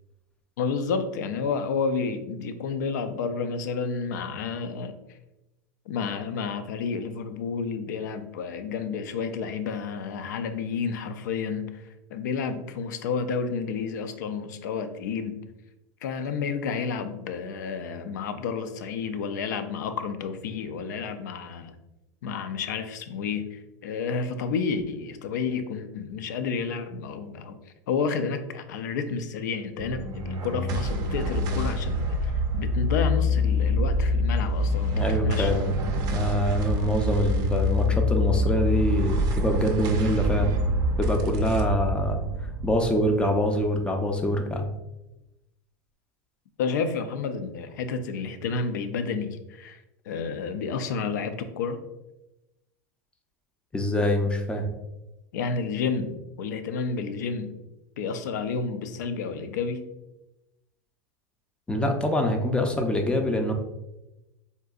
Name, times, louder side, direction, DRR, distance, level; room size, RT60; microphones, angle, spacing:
voice 1, 0.6-5.2 5.9-11.8 12.1-15.4 16.0-21.7 22.2-27.6 27.9-35.5 46.6-49.8 50.1-51.8 55.3-57.6 58.0-59.9, left 5 dB, 85° left, 9 dB, 0.4 m, -30 dB
sound 1, 29.8-44.4, left 1 dB, 45° right, 0.5 m, -26 dB
voice 2, 34.9-35.8 36.1-40.5 41.0-42.2 42.6-44.7 53.7-54.6 61.7-63.5, equal, 10° left, 4 dB, 0.4 m, -25 dB
3.8 x 2.5 x 2.3 m, 0.96 s
supercardioid pair, 125°, 9 cm